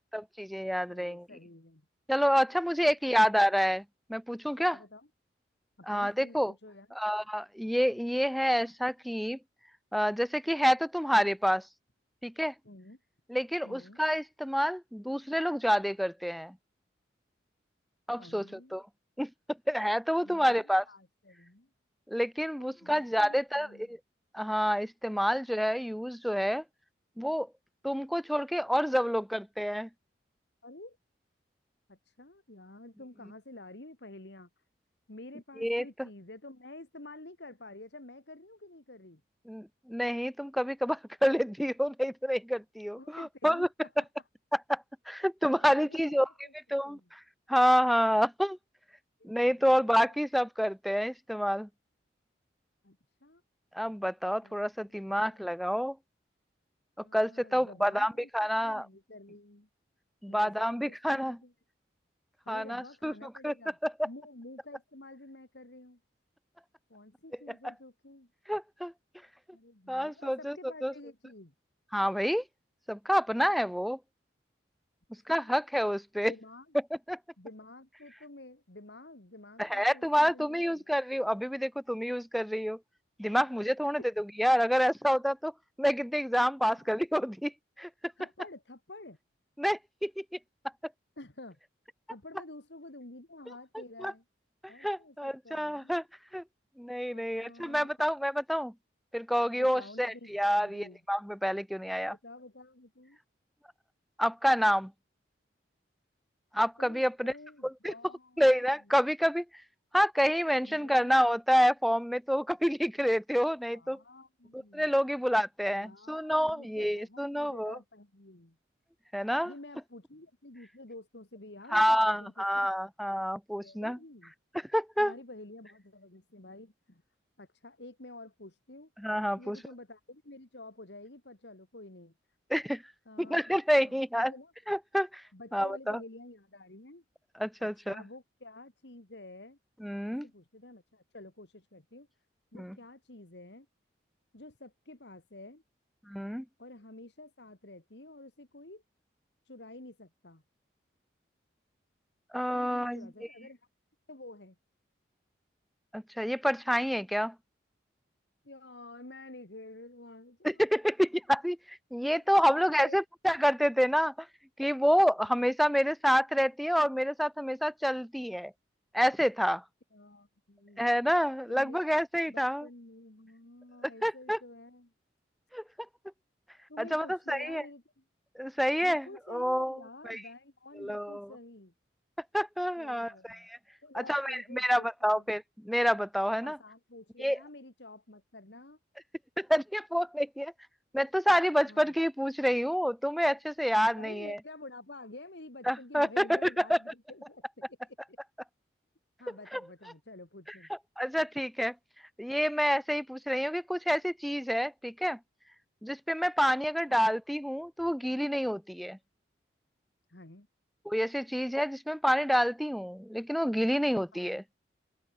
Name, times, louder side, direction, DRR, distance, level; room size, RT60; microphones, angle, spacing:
voice 1, 0.1-1.3 2.1-4.8 5.9-6.5 6.9-9.4 9.9-11.7 12.2-12.5 13.3-16.6 18.1-18.8 19.2-19.3 19.7-20.8 22.1-23.7 24.3-26.6 27.2-27.5 27.8-29.9 35.6-35.8 39.5-43.7 44.5-46.3 46.7-47.2 47.5-48.6 49.2-51.7 53.7-56.0 57.1-58.8 60.2-61.4 62.5-63.5 63.8-64.1 67.6-67.7 68.5-68.9 69.9-70.6 70.8-70.9 71.9-72.4 72.9-74.0 75.3-76.3 77.1-77.2 79.6-82.8 83.2-85.5 85.8-87.5 87.8-87.9 89.6-90.2 94.0-94.1 94.6-96.0 96.3-96.4 96.8-98.7 99.1-102.2 104.2-104.9 106.5-107.3 107.6-107.9 108.4-109.4 109.9-114.0 114.5-117.8 119.1-119.5 121.7-124.0 124.5-125.1 129.0-129.6 132.5-132.8 133.2-134.3 134.7-135.2 135.5-136.0 137.4-138.0 139.8-140.3 142.6-142.8 146.1-146.4 152.3-153.1 155.9-157.3 160.4-164.3 164.6-168.5 168.9-169.6 170.8-172.7 174.0-174.4 175.5-175.6 176.8-177.6 178.4-179.8 180.1-180.2 180.8-181.3 182.3-183.6 183.9-186.6 187.2-187.4 189.4-190.5 190.9-194.4 195.7-196.4 196.7-196.8 199.5-199.6 201.0-201.7 202.2-205.2 205.8-209.0 210.9-214.4, equal, ahead, 0.6 m, -28 dB
voice 2, 0.9-1.9 2.8-3.2 4.7-5.1 5.8-6.9 12.6-13.0 13.6-14.0 18.2-18.8 20.2-21.7 22.6-24.0 30.6-31.0 31.9-34.6 35.1-39.2 43.0-43.9 45.6-46.5 46.8-47.0 49.2-50.2 52.8-53.4 54.4-54.5 55.0-55.4 57.0-59.7 60.3-61.5 62.5-63.8 64.1-66.0 66.9-68.3 69.5-71.5 75.2-75.5 76.3-76.7 77.4-80.9 83.3-83.7 84.0-84.1 86.6-86.9 88.2-89.2 91.2-91.6 92.1-94.2 94.7-96.0 97.1-97.9 99.6-101.0 102.0-103.2 106.8-108.4 108.7-108.8 110.6-111.2 113.7-114.9 115.7-118.6 119.4-122.9 123.6-124.3 125.0-127.0 127.4-128.9 129.4-132.1 133.1-134.5 135.3-137.0 137.6-139.6 140.1-142.1 142.5-143.7 144.3-145.6 146.6-148.8 149.5-150.4 152.5-153.6 154.1-154.6 158.4-160.6 162.0-163.0 169.9-170.9 171.5-171.8 172.3-174.9 176.7-178.0 178.8-181.7 182.8-183.5 183.8-185.2 186.4-188.8 191.6-192.0 194.0-197.8 198.1-198.2 199.2-200.7 206.9-207.1 210.1-210.5 214.1-214.4, left 2 dB, 70° left, 2.1 m, -50 dB
open air
head